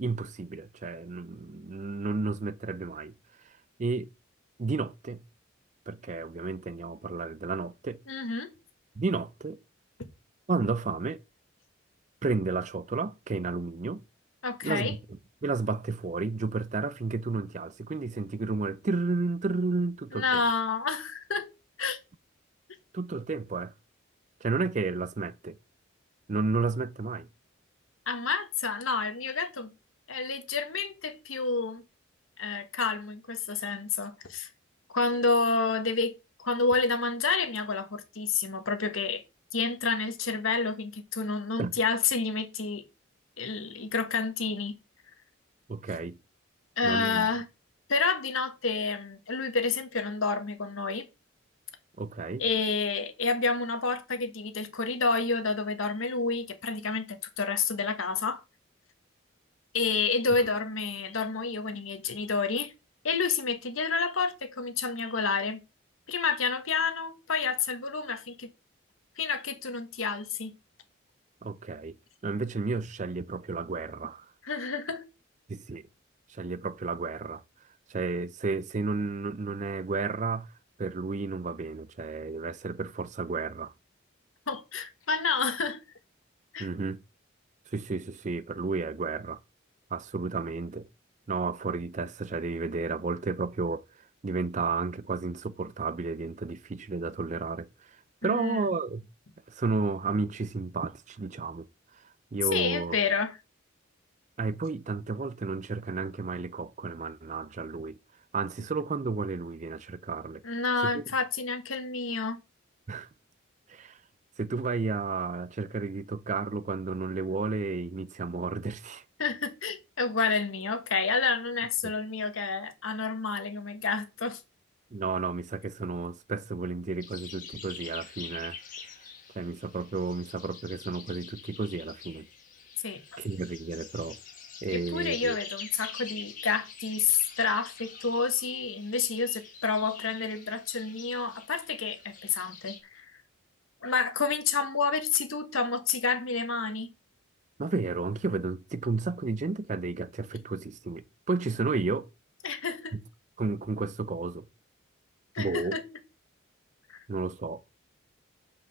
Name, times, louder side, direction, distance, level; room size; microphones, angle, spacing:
voice 1, 0.0-3.1 3.4-3.5 3.8-4.1 4.6-5.2 5.9-8.0 9.0-9.6 10.5-11.2 12.2-14.0 14.6-20.4 22.9-23.7 24.4-25.6 26.3-27.3 41.6-41.7 45.7-46.2 46.8-47.3 52.0-52.4 71.4-72.0 72.2-74.3 75.5-75.8 76.3-77.4 77.9-80.5 80.8-83.7 86.6-87.0 87.7-89.4 89.9-90.9 91.3-93.8 94.2-97.9 98.2-99.0 99.5-101.7 102.0-102.1 102.3-103.0 104.4-108.0 108.3-110.4 110.9-111.0 112.9-113.1 113.7-114.0 114.4-119.0 121.8-121.9 124.9-128.6 129.4-132.3 133.2-134.2 134.6-135.4 147.6-152.1 152.9-153.0 153.4-154.5 155.4-155.8 157.1-157.6, right 3 dB, 35° right, 0.4 m, -32 dB
voice 2, 8.1-8.5 14.4-14.9 20.1-21.5 21.8-22.0 28.1-29.7 30.1-31.8 32.4-34.5 34.9-39.2 39.5-42.8 43.4-44.8 46.8-47.4 47.9-51.1 52.4-58.4 59.7-62.7 63.0-65.6 66.1-68.5 69.2-70.5 74.4-75.1 84.5-85.8 86.5-86.7 98.2-98.7 102.5-103.4 110.4-112.4 119.2-124.4 132.8-133.0 134.7-143.0 143.8-146.9 152.4-152.9 155.3-155.8 156.9-157.0, left 4 dB, 85° left, 1.3 m, -29 dB
sound 1, 127.0-142.8, left 6 dB, 40° left, 1.4 m, -45 dB
5.8 x 5.0 x 6.4 m
head